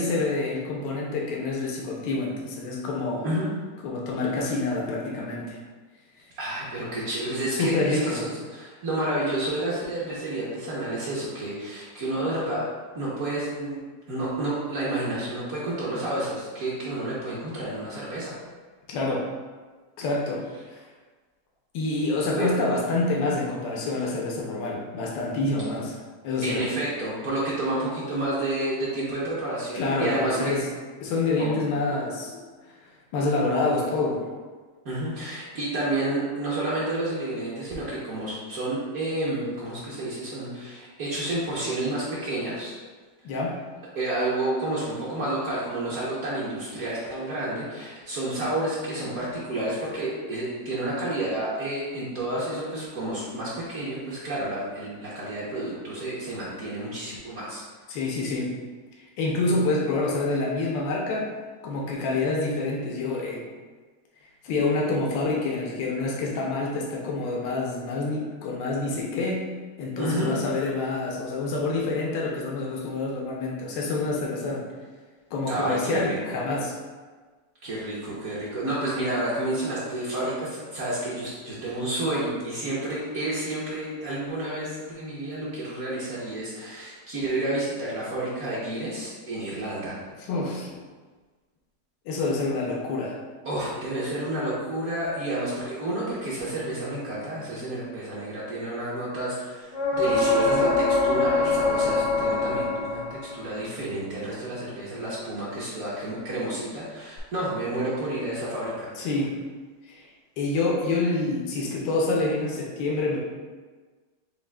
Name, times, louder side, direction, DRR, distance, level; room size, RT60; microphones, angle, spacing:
voice 1, 0.0-3.3 3.8-5.6 7.6-8.3 18.9-19.3 20.0-20.5 20.7-20.8 21.7-26.0 26.2-26.6 29.7-30.7 31.0-32.4 33.1-34.2 43.2-43.6 57.9-58.5 59.2-61.3 61.6-63.5 64.4-69.5 69.8-74.6 75.3-76.7 90.2-90.8 92.1-93.2 109.0-109.4 109.9-110.0 110.4-113.2, left 3 dB, 85° left, -2 dB, 1.4 m, -27 dB
voice 2, 6.3-12.6 12.9-13.8 14.1-18.3 22.4-22.5 26.4-30.5 31.4-31.5 34.8-42.7 43.9-57.6 70.0-70.3 75.4-76.2 77.6-90.0 93.4-109.1, right 1 dB, 60° right, -8 dB, 1.2 m, -30 dB
sound 1, 99.7-103.5 107.2-107.3, left 3 dB, 65° left, 0.7 m, -23 dB
7.1 x 2.4 x 2.2 m, 1.4 s
omnidirectional pair, 1.9 m